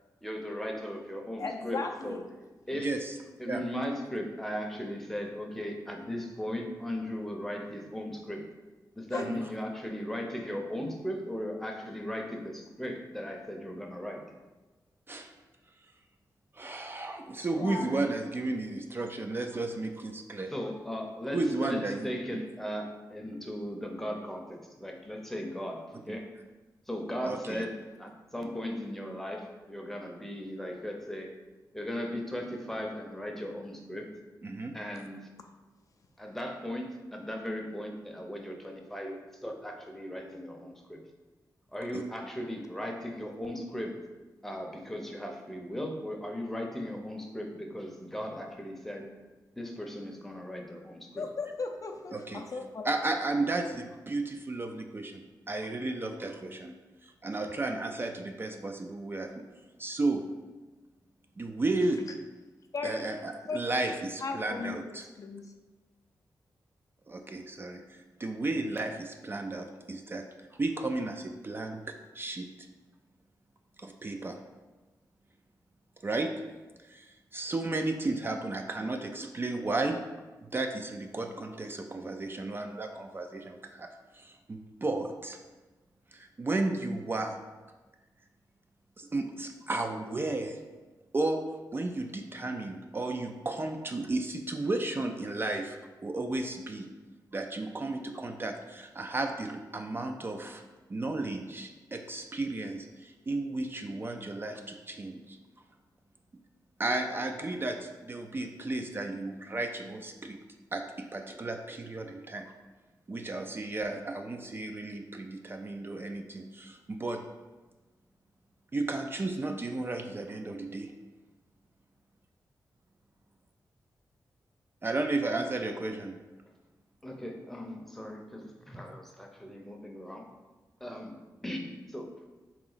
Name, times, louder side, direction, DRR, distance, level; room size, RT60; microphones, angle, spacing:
voice 1, 0.2-2.2 2.7-2.9 3.4-8.5 9.0-14.3 20.5-26.3 26.9-31.4 31.7-34.1 34.7-35.3 36.2-41.0 41.7-44.0 44.4-49.1 49.6-51.3 127.0-130.3 130.8-131.2 131.4-132.1, equal, 5° left, 1 dB, 0.7 m, -37 dB
voice 2, 1.4-2.3 9.1-9.3 17.5-17.9 51.2-52.9 62.7-62.9 63.5-63.6 64.2-65.4, left 4 dB, 50° left, 4 dB, 0.4 m, -36 dB
voice 3, 2.8-3.1 3.5-3.6 9.1-9.5 15.1-15.3 16.5-20.5 21.3-22.1 22.3-22.4 26.1-26.2 27.2-27.6 34.4-34.7 41.9-42.0 52.1-52.4 52.8-56.7 57.0-59.4 59.8-60.2 61.4-62.1 62.8-65.1 67.1-70.2 70.6-72.5 73.8-74.4 76.0-76.3 76.8-80.0 80.4-85.4 86.1-87.4 89.0-90.6 91.1-91.5 91.7-95.8 96.0-96.9 97.3-100.6 100.9-105.4 106.8-110.4 110.7-112.5 113.1-117.2 118.7-120.9 124.8-126.2, right 2 dB, 30° right, 4 dB, 0.3 m, -33 dB
3.6 x 2.9 x 3.9 m, 1.2 s
cardioid pair, 75°, 7 cm